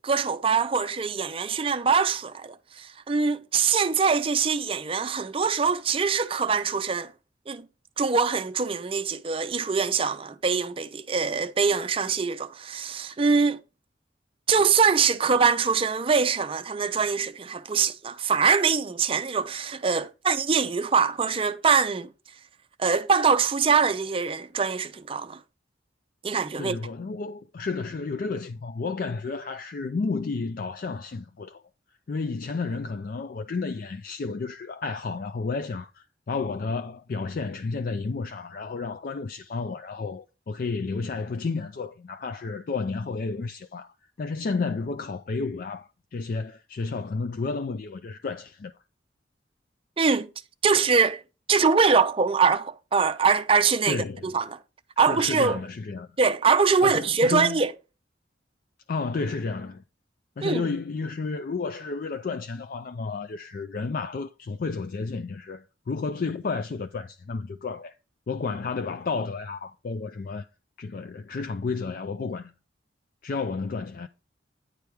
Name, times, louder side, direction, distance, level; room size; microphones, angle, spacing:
voice 1, 0.0-7.1 7.5-7.7 8.0-13.6 14.5-22.1 22.8-25.4 26.2-26.8 50.0-50.3 50.6-51.2 51.5-54.6 55.0-55.6 56.2-57.7 60.4-60.7, right 5 dB, 30° right, 0.5 m, -23 dB
voice 2, 26.6-31.6 32.1-43.9 44.2-48.7 53.9-54.3 55.0-56.1 56.8-57.6 58.9-59.8 60.4-67.9 68.3-70.5 70.8-72.5 73.2-74.1, left 4 dB, 50° left, 0.4 m, -31 dB
9.7 x 3.4 x 4.5 m
head